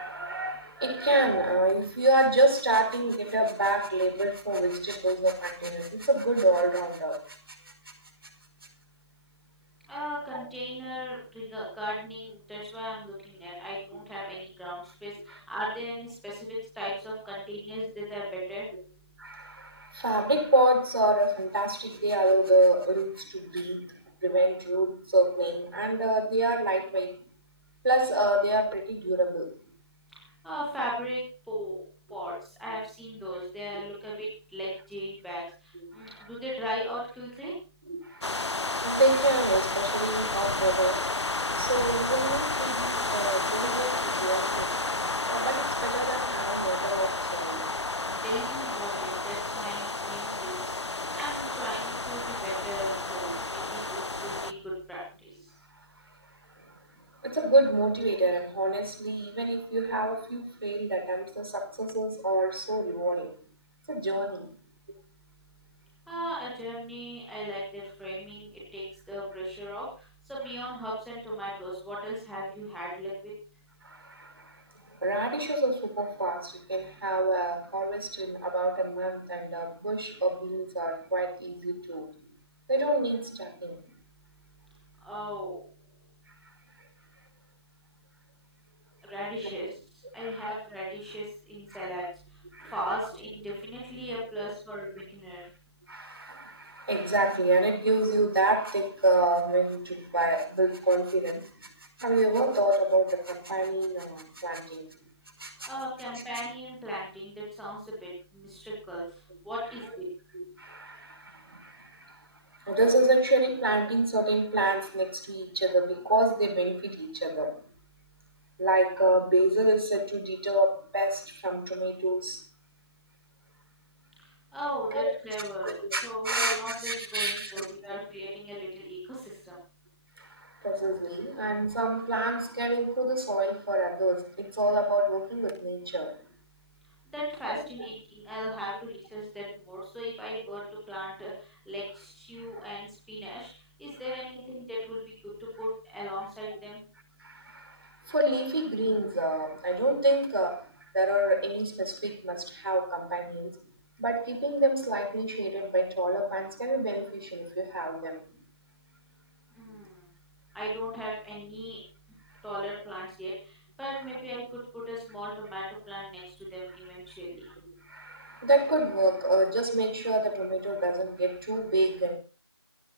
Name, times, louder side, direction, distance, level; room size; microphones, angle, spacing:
voice 1, 0.0-7.4 10.3-10.5 19.2-27.2 27.8-29.5 35.8-35.9 37.9-38.5 38.8-41.0 41.6-44.7 45.3-47.6 53.7-53.8 57.2-63.3 63.9-64.5 73.8-74.5 74.9-82.1 82.7-83.8 89.4-89.5 90.3-90.4 92.5-92.7 95.9-101.7 102.0-104.9 105.4-105.7 110.3-112.1 112.6-117.5 118.6-122.4 124.9-125.1 125.6-127.7 130.2-136.2 137.5-137.9 144.4-144.5 147.2-147.8 148.1-150.7 150.9-153.6 154.0-158.2 167.9-172.2, right 2 dB, 55° right, 5.1 m, -27 dB
voice 2, 9.9-16.4 16.7-18.2 18.5-18.7 30.4-31.2 31.5-31.8 32.1-32.3 32.6-34.3 34.5-35.4 36.0-37.5 48.2-50.5 51.1-54.5 54.9-55.0 66.1-68.5 68.7-69.8 70.3-73.1 85.0-85.6 89.1-89.7 90.1-91.2 91.5-92.0 92.7-94.9 95.1-95.4 105.7-107.3 107.6-107.8 108.3-109.0 109.4-110.1 124.5-125.7 126.0-129.0 137.1-137.9 138.2-140.6 140.9-141.3 141.7-143.5 143.8-145.0 145.6-146.8 159.6-159.8 160.5-161.8 162.4-163.3 163.8-164.4 164.9-166.2 166.5-167.3, equal, ahead, 1.6 m, -37 dB
sound 1, 38.2-54.5, left 2 dB, 75° left, 0.9 m, -31 dB
22.0 x 17.0 x 2.9 m
figure-of-eight pair, 165°, 14 cm